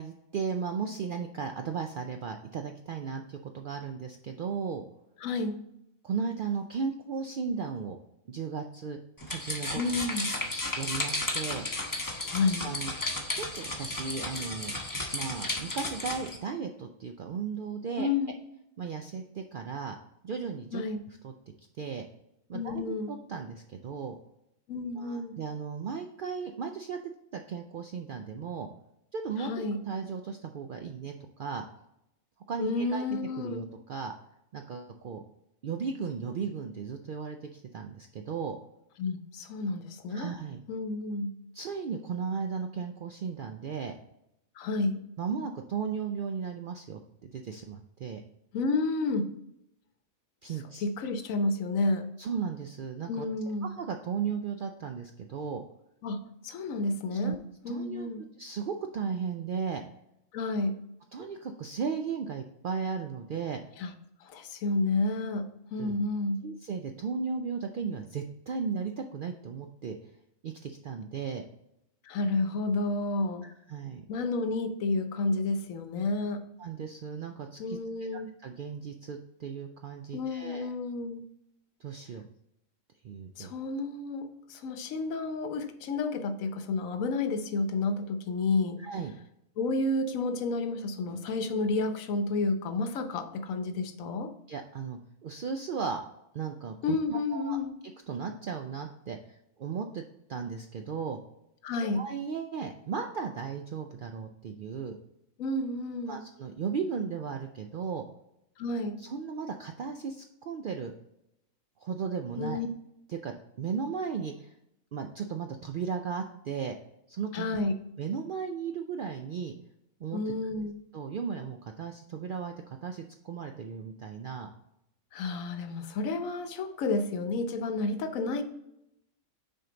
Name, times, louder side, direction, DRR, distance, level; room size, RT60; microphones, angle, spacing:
voice 1, 0.0-4.8 6.0-8.0 8.3-10.0 10.8-11.6 12.6-12.9 13.3-14.7 15.1-18.1 18.8-20.0 20.2-20.8 21.2-21.3 21.8-22.1 22.5-24.2 25.0-27.0 27.3-28.7 29.1-29.5 29.9-31.6 32.5-33.0 33.4-34.1 34.5-35.2 35.6-38.6 40.1-40.6 41.5-44.0 45.2-48.2 50.4-50.9 52.2-53.3 53.6-55.6 57.1-57.4 57.7-58.1 58.4-59.8 61.1-63.6 65.8-66.0 66.4-70.0 70.4-71.4 73.4-74.1 76.6-80.7 81.8-82.2 83.0-83.5 88.8-89.1 94.5-96.0 96.3-97.6 98.1-100.0 100.3-101.2 101.9-105.0 106.1-108.0 109.0-110.9 111.8-112.6 113.1-114.5 114.9-116.8 117.1-117.6 118.0-119.5 120.0-120.2 120.9-124.5, right 6 dB, 70° right, 4 dB, 0.5 m, -36 dB
voice 2, 5.2-5.6 9.7-10.3 12.3-12.6 18.0-18.3 20.7-21.0 22.5-23.1 24.7-25.3 29.4-29.8 32.6-33.6 39.0-40.3 40.7-41.4 44.6-45.0 48.5-49.3 50.8-52.1 53.1-53.7 56.0-57.3 57.6-58.2 60.3-60.8 63.8-63.9 64.2-66.4 72.1-73.5 74.1-76.5 77.6-78.3 80.1-81.3 83.4-88.8 89.6-94.3 96.8-97.7 101.6-102.0 105.4-106.2 108.6-109.0 112.4-112.7 117.3-117.7 120.1-120.7 125.1-128.4, left 3 dB, 85° left, 8 dB, 1.1 m, -30 dB
sound 1, 9.2-16.4, left 2 dB, 20° left, 0.8 m, -34 dB
6.4 x 4.3 x 3.8 m, 0.82 s
omnidirectional pair, 1.4 m